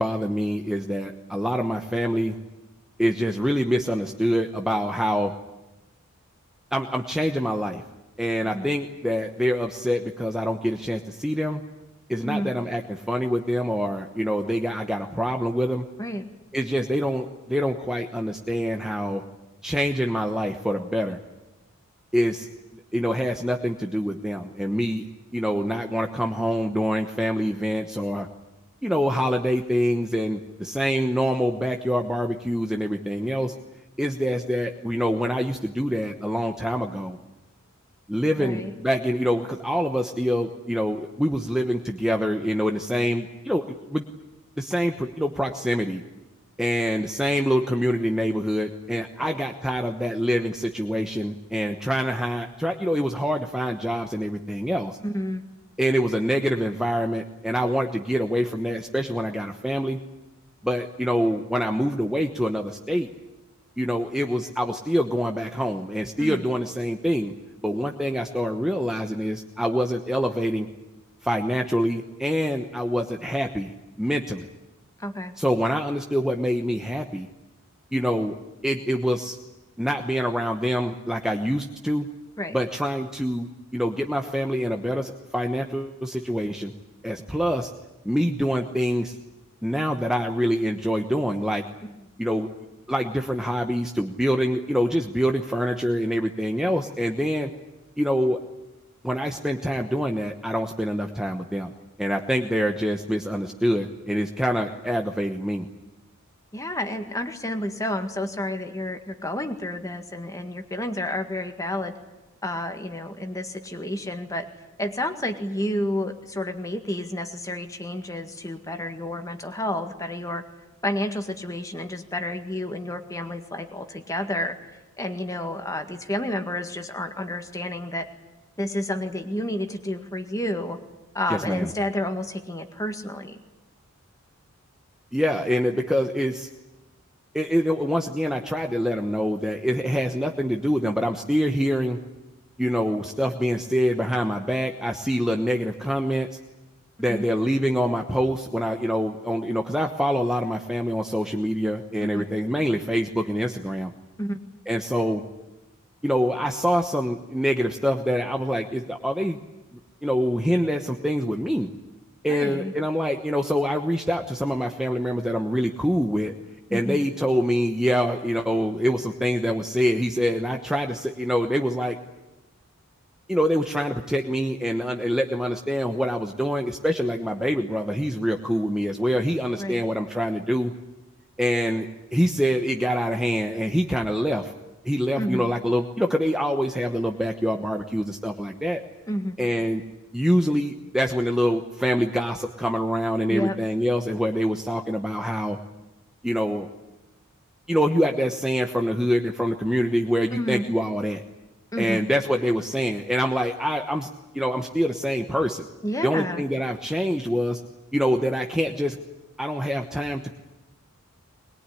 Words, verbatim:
bother me is that a lot of my family is just really misunderstood about how I'm, I'm changing my life. And I think that they're upset because I don't get a chance to see them. It's not mm-hmm. that I'm acting funny with them or, you know, they got I got a problem with them. Right. It's just they don't they don't quite understand how changing my life for the better is, you know, has nothing to do with them and me, you know, not want to come home during family events or, you know, holiday things and the same normal backyard barbecues and everything else. Is that that, you know, when I used to do that a long time ago, living right. back in, you know, because all of us still, you know, we was living together, you know, in the same, you know, with the same, you know, proximity and the same little community neighborhood. And I got tired of that living situation and trying to hide, try, you know, it was hard to find jobs and everything else. Mm-hmm. And it was a negative environment. And I wanted to get away from that, especially when I got a family. But, you know, when I moved away to another state, you know, it was, I was still going back home and still mm-hmm. doing the same thing. But one thing I started realizing is I wasn't elevating financially and I wasn't happy mentally. Okay. So when I understood what made me happy, you know, it, it was not being around them like I used to, right. but trying to, you know, get my family in a better financial situation, as plus me doing things now that I really enjoy doing, like, you know, like different hobbies to building, you know, just building furniture and everything else. And then, you know, when I spend time doing that, I don't spend enough time with them. And I think they're just misunderstood. And it's kind of aggravating me. Yeah, and understandably so. I'm so sorry that you're you're going through this and, and your feelings are, are very valid, uh, you know, in this situation. But it sounds like you sort of made these necessary changes to better your mental health, better your financial situation, and just better you and your family's life altogether. And, you know, uh, these family members just aren't understanding that this is something that you needed to do for you. Um, yes, and instead they're almost taking it personally. Yeah, and it, because it's, it, it, once again, I tried to let them know that it has nothing to do with them, but I'm still hearing, you know, stuff being said behind my back. I see little negative comments that they're leaving on my posts when I, you know, on, you know, because I follow a lot of my family on social media and everything, mainly Facebook and Instagram. Mm-hmm. And so, you know, I saw some negative stuff that I was like, is the, are they, you know, hinting at some things with me? And mm-hmm. and I'm like, you know, so I reached out to some of my family members that I'm really cool with, and mm-hmm. they told me, yeah, you know, it was some things that was said. He said, and I tried to say, you know, they was like, you know, they were trying to protect me and, uh, and let them understand what I was doing, especially like my baby brother. He's real cool with me as well. He understands right. what I'm trying to do. And he said it got out of hand and he kind of left. He left, mm-hmm. you know, like a little, you know, because they always have the little backyard barbecues and stuff like that. Mm-hmm. And usually that's when the little family gossip coming around and everything yep. else, and where they was talking about how, you know, you know, you got that saying from the hood and from the community where you mm-hmm. think you all that. Mm-hmm. And that's what they were saying. And I'm like, I, I'm, you know, I'm still the same person. Yeah. The only thing that I've changed was, you know, that I can't just, I don't have time to,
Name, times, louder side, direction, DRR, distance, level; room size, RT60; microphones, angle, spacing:
voice 1, 0.0-2.4 3.0-5.3 6.7-7.8 8.2-11.6 12.1-15.8 16.5-19.2 19.6-21.2 22.1-22.5 22.9-25.0 25.3-28.3 28.8-33.5 34.0-37.2 38.1-44.0 44.6-46.0 46.6-55.0 55.8-60.0 60.6-63.1 63.8-67.3 67.6-70.7 71.2-74.5 75.4-77.3 77.9-78.4 78.6-79.4 79.8-82.1 82.5-86.7 87.0-87.7 88.0-89.2 89.6-91.6 92.2-92.5 92.9-97.5 98.0-98.4 99.0-101.7 102.0-105.7 131.3-131.7 135.1-136.5 137.3-142.0 142.6-146.4 147.0-153.9 154.7-155.2 156.0-159.4 160.0-161.7 162.2-166.3 166.7-172.0 173.3-180.7 181.4-184.5 184.8-188.8 189.4-189.8 190.1-195.6 196.2-196.7 197.7-201.2 201.8-204.1 204.3-205.6 206.0-207.6 207.9-209.0 209.4-210.3, equal, 5° right, 3 dB, 1.0 m, -25 dB
voice 2, 38.4-38.7 49.2-49.4 55.0-55.4 66.2-66.5 75.0-75.3 82.4-82.6 106.5-111.9 112.4-114.4 114.8-120.4 120.8-124.6 125.0-128.1 128.6-130.8 131.1-133.4 147.1-147.2 152.0-152.2 154.2-154.4 162.3-162.7 166.7-167.0 179.6-179.8 185.2-185.4 189.1-189.4 193.3-193.6 200.3-200.6 201.7-202.0 205.8-206.4, left 1 dB, 15° left, 7 dB, 1.8 m, -30 dB
22.0 x 21.5 x 10.0 m, 1.0 s
head